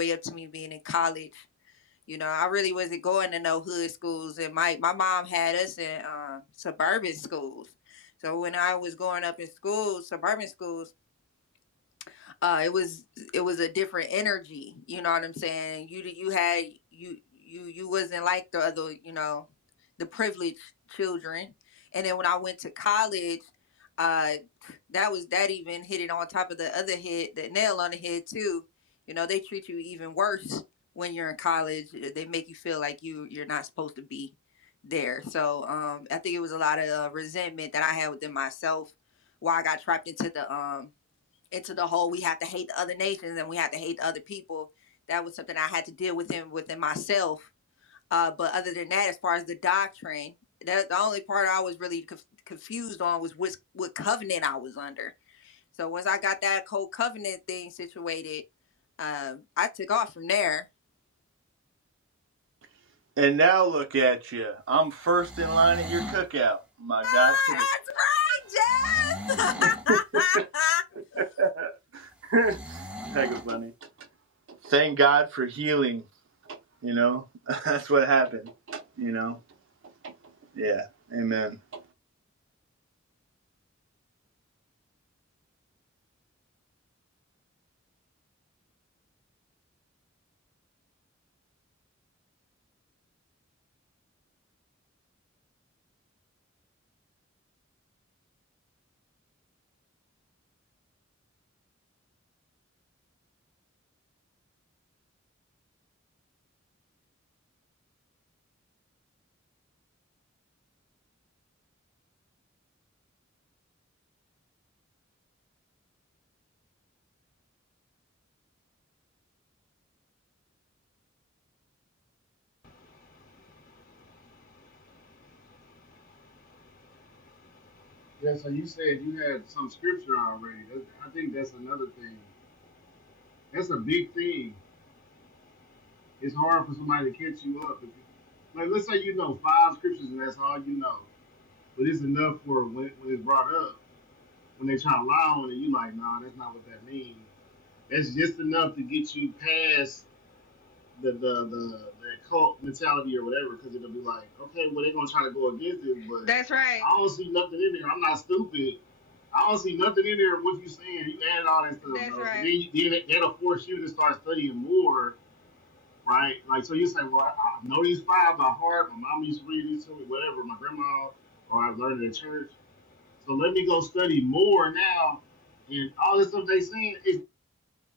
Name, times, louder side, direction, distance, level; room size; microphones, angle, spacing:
voice 1, 0.0-1.4 2.1-7.7 7.9-10.9 12.1-17.2 17.5-19.4 20.0-21.5 21.9-23.4 24.0-28.6 29.1-30.6 31.0-34.3 34.8-38.8 39.4-40.9 41.5-44.7 45.1-47.5 48.1-50.3 50.6-52.2 52.5-55.1 55.8-58.4 59.0-60.7 67.0-70.8 71.1-71.2 156.2-156.8 161.9-162.4, left 7 dB, 65° left, 0.4 m, -29 dB
voice 2, 63.2-67.6 68.3-68.4 69.6-70.0 70.3-70.4 71.2-72.8 73.1-73.7 74.5-76.0 76.8-79.4 80.0-80.1 80.6-80.9 81.1-81.6, right 4 dB, 70° right, 0.6 m, -25 dB
sound 1, 65.0-66.3 68.6-69.9 72.4-73.5, equal, 5° right, 0.4 m, -38 dB
voice 3, 128.2-132.3 133.5-134.5 136.2-137.9 138.5-141.0 141.8-143.8 144.6-147.2 147.9-150.0 151.0-156.3 156.8-158.7 159.3-165.1 166.0-171.1 171.5-172.4 173.3-175.2 175.7-177.2, left 2 dB, 45° left, 0.8 m, -27 dB
3.4 x 2.2 x 2.3 m
head